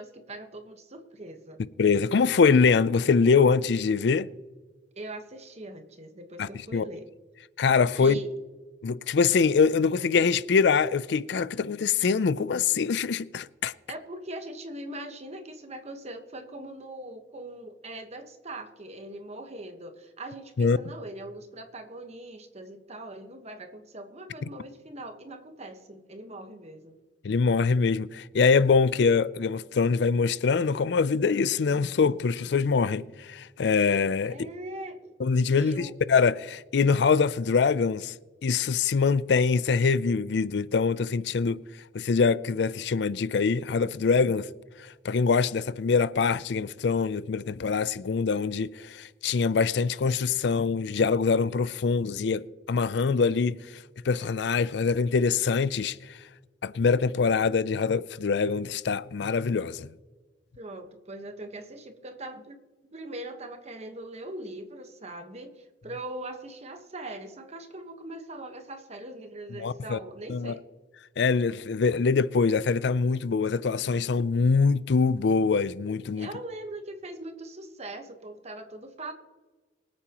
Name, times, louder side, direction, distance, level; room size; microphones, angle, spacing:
voice 1, 0.0-1.6 5.0-7.1 8.0-8.3 13.9-27.0 34.3-35.1 35.5-35.9 60.6-62.6 62.9-70.6 76.2-79.1, right 1 dB, 35° right, 1.2 m, -41 dB
voice 2, 1.8-4.3 6.4-6.8 7.6-8.2 8.8-13.7 20.6-20.8 27.2-34.5 35.2-38.1 38.4-41.6 41.9-44.5 44.8-53.5 54.0-56.0 56.6-59.9 69.6-70.0 70.3-70.6 71.2-76.3, left 5 dB, 65° left, 0.4 m, -24 dB
24.0 x 8.8 x 3.0 m
head